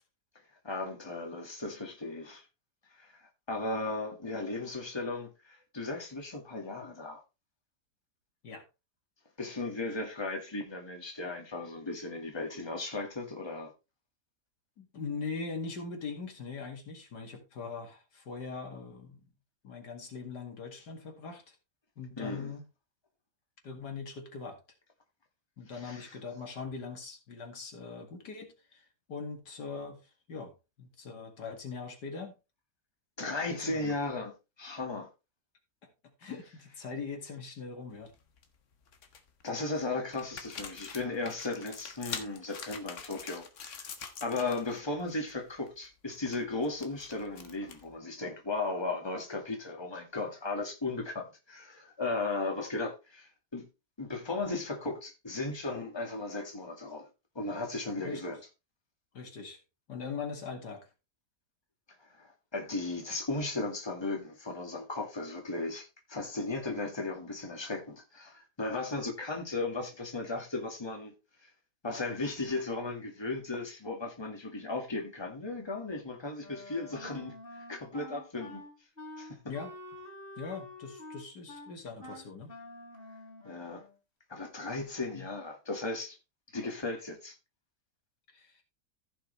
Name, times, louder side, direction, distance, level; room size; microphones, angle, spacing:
voice 1, 0.6-2.4 3.0-7.2 9.4-13.7 22.2-22.5 25.7-26.1 33.2-34.3 34.6-35.1 39.4-43.9 44.2-53.7 54.0-57.1 57.4-58.4 62.1-71.1 71.8-77.3 77.7-78.6 79.2-79.5 83.4-83.8 84.3-86.2 86.5-87.4, left 3 dB, 15° left, 2.0 m, -36 dB
voice 2, 14.8-19.2 19.6-21.6 22.0-22.6 23.6-24.6 25.6-32.3 33.5-34.0 35.8-35.9 36.2-38.1 58.0-58.4 59.1-59.6 59.9-60.9 79.5-79.7 80.4-82.5 85.1-85.3 88.3-88.6, left 4 dB, 85° left, 2.7 m, -41 dB
sound 1, 38.0-38.4 38.9-39.5 40.1-44.8 45.0-45.3 45.7-48.0, left 6 dB, 50° left, 1.3 m, -45 dB
Wind instrument woodwind instrument, 76.4-84.0, left 1 dB, 35° left, 2.9 m, -48 dB
15.0 x 6.2 x 3.3 m
omnidirectional pair, 1.7 m